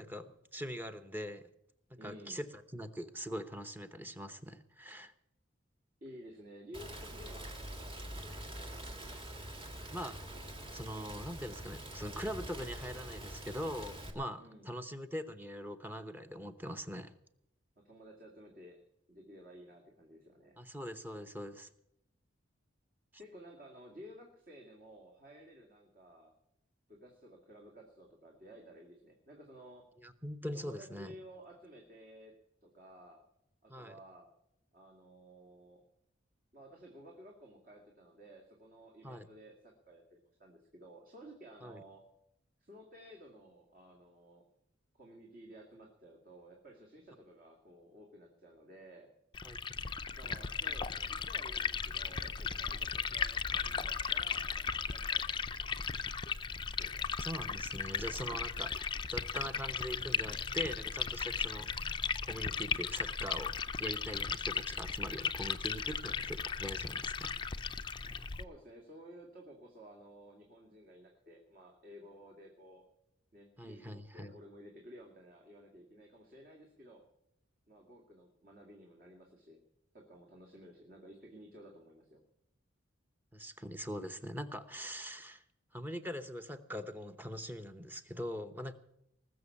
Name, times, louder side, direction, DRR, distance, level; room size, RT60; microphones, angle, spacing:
voice 1, 0.0-1.5 1.9-5.1 9.5-9.6 9.9-10.2 10.7-17.1 20.6-21.7 30.0-31.1 33.7-34.0 39.0-39.3 41.6-41.8 49.4-49.6 57.2-63.5 63.8-67.3 73.6-74.3 83.3-85.4 85.7-88.7, equal, 10° right, 9 dB, 0.9 m, -42 dB
voice 2, 1.9-2.4 6.0-8.8 14.4-14.7 17.8-18.8 19.1-20.6 23.2-26.3 26.9-29.9 30.5-32.4 32.6-33.2 33.6-34.3 34.7-35.8 36.5-42.0 42.6-44.4 44.9-49.1 50.1-56.1 56.8-57.1 68.3-72.8 73.3-77.0 77.7-79.6 79.9-82.2, equal, 45° right, 0 dB, 2.2 m, -54 dB
Rain, 6.7-14.1, right 1 dB, 25° right, 1.9 m, -45 dB
Liquid, 49.3-68.4, left 6 dB, 25° left, 0.5 m, -36 dB
20.0 x 7.0 x 8.4 m, 0.80 s
head